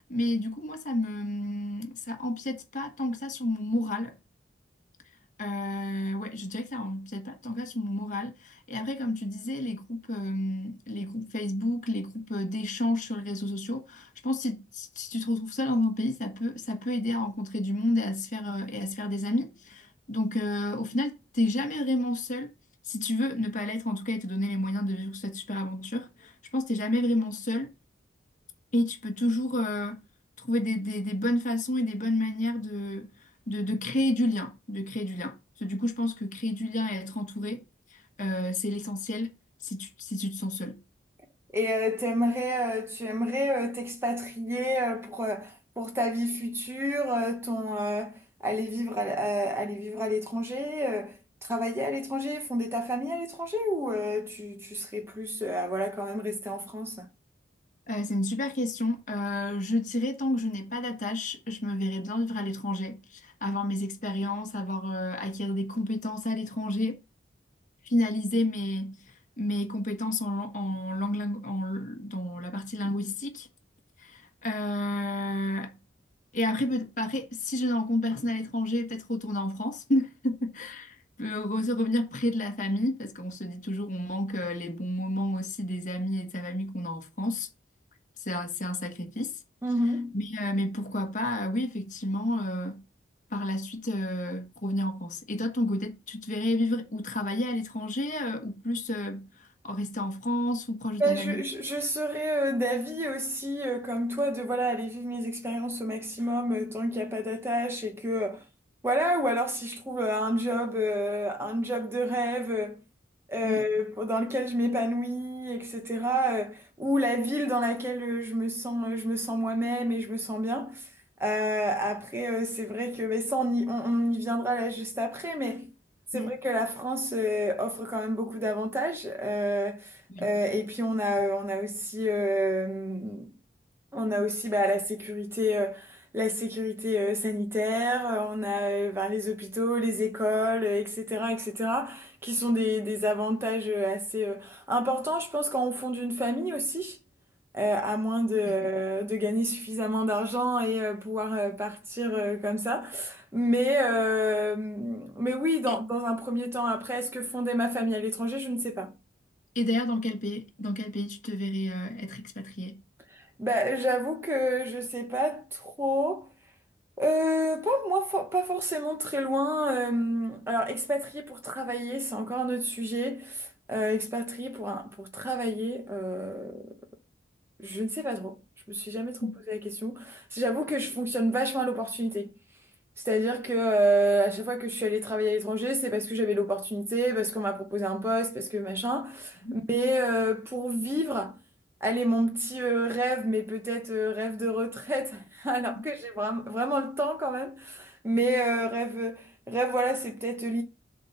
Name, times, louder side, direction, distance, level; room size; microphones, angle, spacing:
voice 1, 0.1-4.1 5.4-22.5 22.9-27.7 28.7-30.0 30.4-33.1 33.5-37.6 38.2-39.3 39.6-40.8 57.9-67.0 67.8-69.0 69.4-73.5 74.0-75.8 76.3-87.5 88.2-89.3 90.1-92.8 93.3-99.3 99.6-101.4 113.4-113.6 126.1-126.3 130.1-130.3 148.5-148.6 155.7-155.8 159.5-162.8 179.2-179.3 189.4-189.6 195.8-195.9, left 1 dB, 40° left, 1.3 m, -30 dB
voice 2, 41.5-57.1 89.6-90.1 101.0-108.4 108.8-112.8 113.3-120.9 121.2-125.7 126.1-133.3 133.9-147.0 147.5-158.9 163.4-166.3 167.0-176.7 177.6-178.4 178.7-182.3 183.0-191.4 191.8-200.6, equal, 15° right, 1.0 m, -29 dB
7.4 x 3.8 x 5.8 m
head